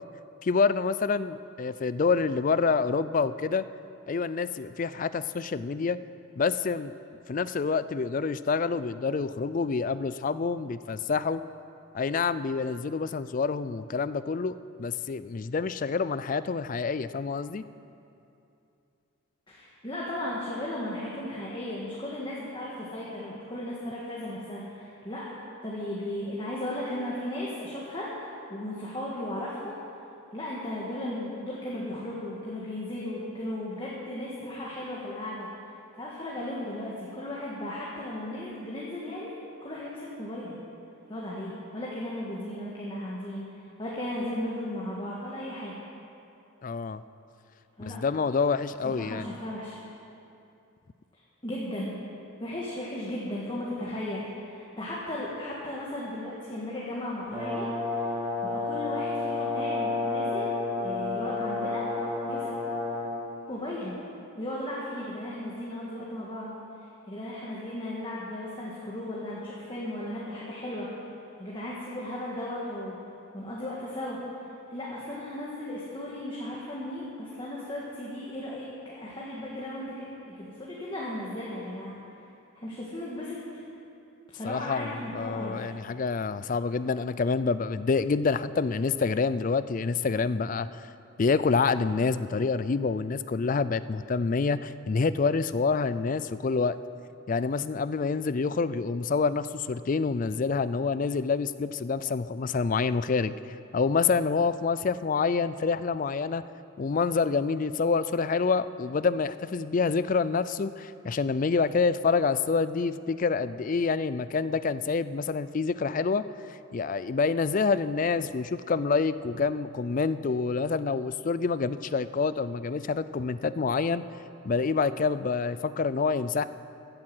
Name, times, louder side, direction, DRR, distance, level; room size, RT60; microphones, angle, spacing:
voice 1, 0.4-3.6 4.1-6.0 6.4-6.9 7.3-11.4 11.9-17.6 46.6-47.0 47.8-49.3 84.4-90.8 91.2-96.8 97.3-103.3 103.7-106.4 106.8-124.0 124.4-126.4, left 4 dB, 35° left, 15 dB, 0.3 m, -27 dB
voice 2, 19.5-29.8 30.3-35.5 36.0-39.3 39.6-40.6 41.1-43.5 43.8-45.7 47.8-48.0 48.8-49.8 51.4-52.0 52.4-57.7 57.9-58.1 58.4-60.5 60.8-62.0 62.3-62.5 63.5-63.9 64.4-70.9 71.4-73.0 73.3-74.2 74.7-81.9 82.5-83.4 84.3-85.7, left 1 dB, 20° left, -6 dB, 1.7 m, -36 dB
Brass instrument, 57.3-63.1, left 3 dB, 15° right, 2.5 m, -30 dB
15.0 x 8.8 x 7.7 m, 2.7 s
head